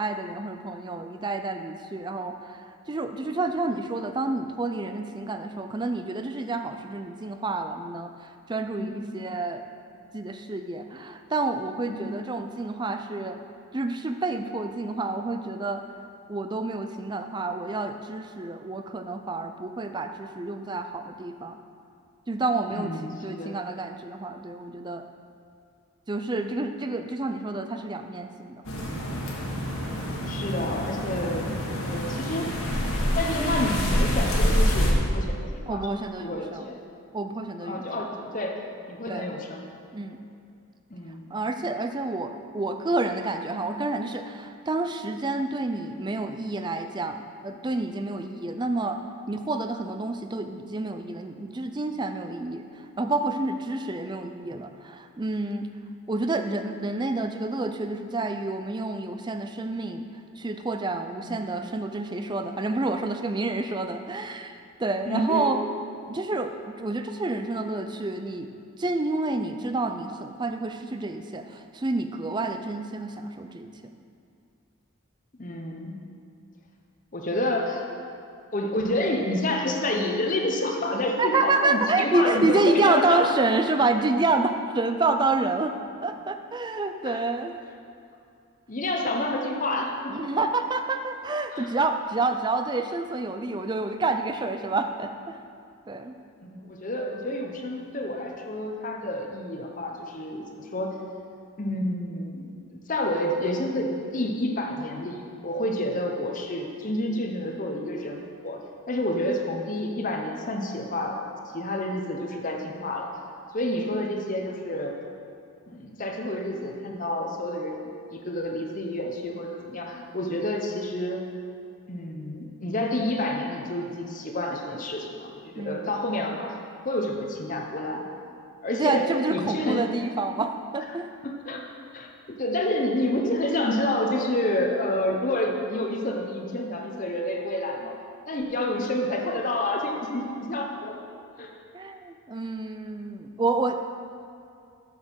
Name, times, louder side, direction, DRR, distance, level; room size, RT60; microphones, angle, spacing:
voice 1, 0.0-9.6 10.1-13.4 13.7-15.8 16.3-21.6 22.3-25.0 26.1-28.6 35.7-36.6 37.1-38.1 39.1-39.2 39.9-40.2 41.3-49.0 49.3-52.6 53.0-55.7 56.1-60.1 60.4-65.6 66.1-68.5 68.8-73.9 81.2-85.7 86.0-87.6 90.1-95.4 95.9-96.1 125.6-125.9 128.7-131.1 141.7-143.8, right 2 dB, 20° right, 7 dB, 0.4 m, -28 dB
voice 2, 22.7-23.6 30.3-31.5 31.8-32.8 33.1-36.8 37.6-38.6 38.9-39.7 40.9-41.3 61.2-61.4 65.1-65.5 75.4-76.0 77.1-77.9 78.5-83.4 87.0-87.2 88.7-90.4 91.5-91.7 96.4-101.0 101.6-108.6 108.9-111.2 111.5-113.2 113.5-115.0 115.7-121.2 121.9-126.5 126.8-128.0 128.6-129.8 131.2-131.6 131.9-138.0 138.3-141.0 141.4-141.5, left 1 dB, 35° left, 2 dB, 0.8 m, -29 dB
sound 1, 28.6-34.9, equal, 70° left, 1.8 m, -26 dB
8.9 x 6.4 x 6.2 m, 2.4 s
head